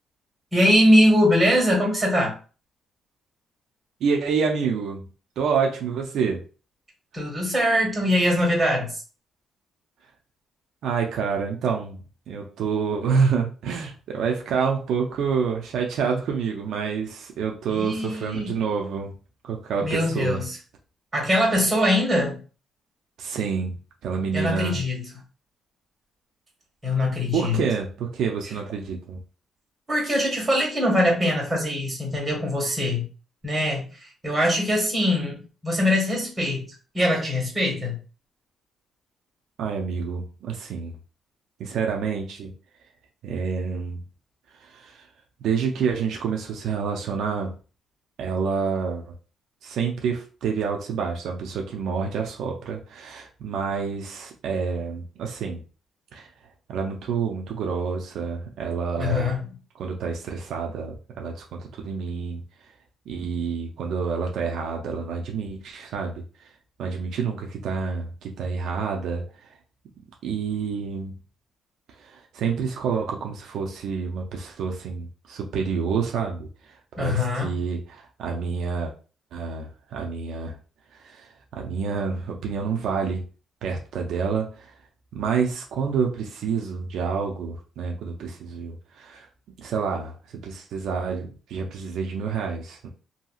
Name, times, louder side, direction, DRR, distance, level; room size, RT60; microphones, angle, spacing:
voice 1, 0.5-2.3 7.1-9.0 17.7-18.5 19.8-20.6 21.1-22.4 24.3-25.1 26.8-27.6 29.9-33.1 33.4-36.7 36.9-38.0 59.0-59.4 77.0-77.5, left 1 dB, 25° right, -1 dB, 1.5 m, -22 dB
voice 2, 4.0-5.1 5.4-6.4 10.8-19.2 19.4-20.4 23.2-23.8 24.0-24.8 27.3-29.2 39.6-41.0 41.6-42.5 43.2-44.0 44.5-45.1 45.4-47.5 48.2-49.1 49.6-55.6 56.1-56.3 56.7-59.4 59.7-62.7 63.1-66.5 66.8-69.6 70.2-71.2 71.9-78.9 79.3-80.6 80.9-83.2 83.6-84.8 85.1-89.3 89.6-92.9, right 5 dB, 75° right, 1 dB, 0.5 m, -28 dB
2.8 x 2.7 x 2.4 m, 0.37 s
cardioid pair, 90°, 0 cm